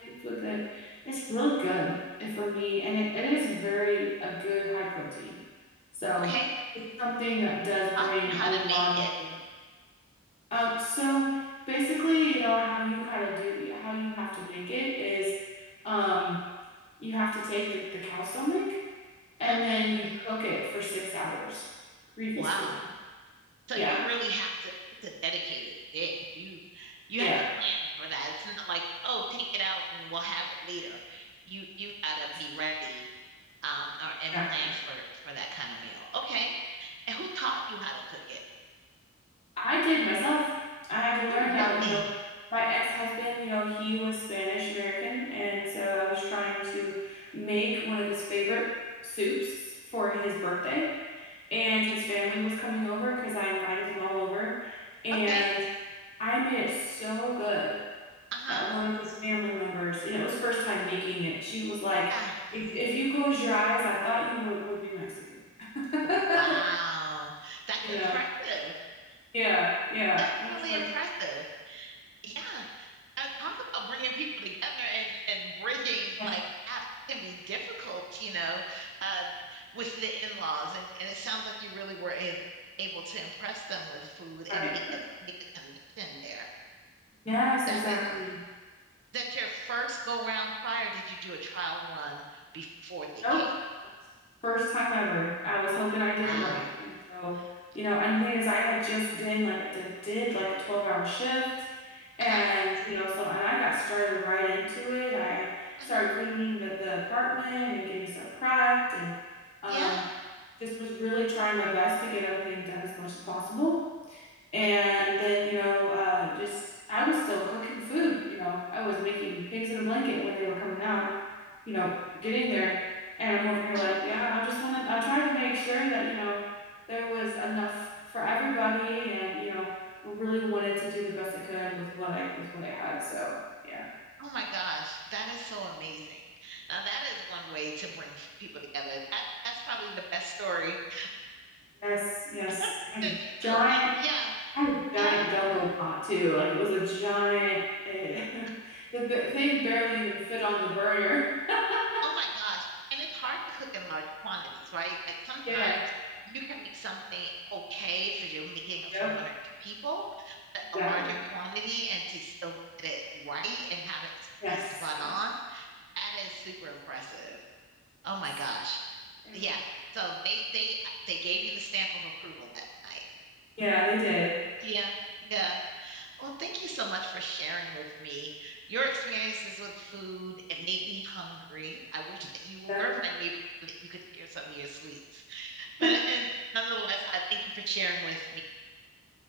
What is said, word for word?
with it. It's really good for me, and it, it is very a good high protein. So Okay. it's something that does bring How a to make lot of it. Um, so basically, you know, how you kind of do, how you have to make it is, um, you have to take the, the cow stomach and then you cook it for six hours previously. Wow. So you Yeah, really have to it's a dedicated day. You you have to yeah, plan for that. It's not like, oh, take it out and we'll have it later. You you gotta be ready um or and plan exactly. for for that kind of meal. Okay. And who taught you how to cook it? I did myself. I had to Oh, learn how, you know, really? my ex-husband, you know, he was Spanish American, and so I was trying to make one of his favorite soups for his birthday. And his family was coming over because I invited them all over. Okay. And I made it so good that Uh-huh. one of his family members, and it was first time making it, she was like, Yeah. if, if you close your eyes, I thought you would, would be Mexican. Wow. That's Yeah, impressive. yeah, yeah. That's I was really like, impressive. Yeah. Uh, talk about bringing people together and, and bridging, yeah, like, that can be difficult, you know, uh, with the in-laws. And, and it sounds like you really were a- able to impress them with food and make right. it, make a connection there. Yes, That, was exactly. that your first go-round try, or did you do a trial run before they Nope. came? First time ever. I was hoping I did it Wow. right. And so, you know, and the thing is, I had just been like, did, did like a twelve hour shift. Uh-huh. And, you know, so, and I got started right into it. I started cleaning the, the apartment and getting stuff prepped and, Yeah. um, just was really trying my best to get everything done as much as possible. And then, you know, uh, just, I was still cooking food, you know, I was making pigs in a blanket when they were coming out, you know, getting there. And I'm over here like, yeah, I just wanted, I tried to make sure that, you know, there was enough for everybody and, you know, really wanted to do the best I could with what I, with what I had. So, yeah. Oh my gosh, that is so amazing. Now that is one way to bring people together. That, that's probably the best story. Yes, yes. And giant, Yeah. I had a giant Yeah. Delco pot too. Like it was a giant, eh, the b- thing barely even fit on the burner. Oh my gosh. And it's hard to cook in large quantities, right? Like Yeah, sometimes you can make something okay if you're making it for one or yep, two people, but a larger exactly. quantity and to still get it right and have it be Yes, spot yes. on, that is super impressive. Oh my gosh. Thank Yeah. you. So they they they gave you the stamp of approval that night. Yeah, they did. Yeah. Yeah. Well, thank you so much for sharing with me your experiences with food. It made me hungry. I wish that you were, Yep. and maybe that you could share some of your sweets. But and nonetheless, I thank you for sharing with me.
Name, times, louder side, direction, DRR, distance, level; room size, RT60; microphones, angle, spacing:
voice 1, 0.0-5.4 6.0-6.3 7.0-9.0 10.5-15.6 15.8-16.4 17.0-18.8 19.4-21.6 22.2-22.7 23.8-24.0 27.2-27.4 34.3-34.4 39.6-40.5 40.9-42.0 42.5-48.7 49.0-49.5 49.9-55.6 56.2-57.8 58.5-62.1 62.5-66.6 67.9-68.1 69.3-70.8 76.2-76.3 84.5-85.0 87.2-88.4 93.2-93.4 94.4-97.4 97.7-101.5 101.9-109.1 109.6-110.0 110.6-113.8 114.1-114.3 114.5-116.6 116.9-121.1 121.7-121.9 122.2-122.8 123.2-126.4 126.9-129.7 130.0-133.4 133.6-133.8 141.8-142.6 142.9-143.1 143.4-143.9 144.5-152.0 155.5-155.7 158.9-159.1 160.7-161.1 164.4-164.6 165.0-165.1 169.2-169.4 173.6-174.3 182.7-182.8 185.8-185.9, left 1 dB, 30° left, -5 dB, 0.7 m, -30 dB
voice 2, 6.2-6.5 8.0-9.1 19.5-19.6 22.4-22.9 23.7-24.5 25.0-27.3 27.6-33.1 33.6-38.4 41.3-42.0 55.3-55.5 58.3-58.8 62.1-62.3 66.3-68.7 70.2-71.9 72.2-72.9 73.2-82.4 82.8-86.5 87.7-88.0 89.1-92.2 92.5-93.5 96.2-96.7 102.2-102.5 105.8-106.0 109.7-110.1 123.7-123.9 134.2-141.1 142.5-142.7 143.0-144.5 145.0-145.3 152.0-155.8 156.3-159.3 159.6-164.1 164.5-165.7 166.0-167.4 168.0-169.0 169.3-169.7 169.9-173.0 174.6-175.0 175.2-183.3 183.6-186.3 186.5-188.4, right 3 dB, 60° right, 2 dB, 0.4 m, -35 dB
4.3 x 3.1 x 2.5 m, 1.3 s
head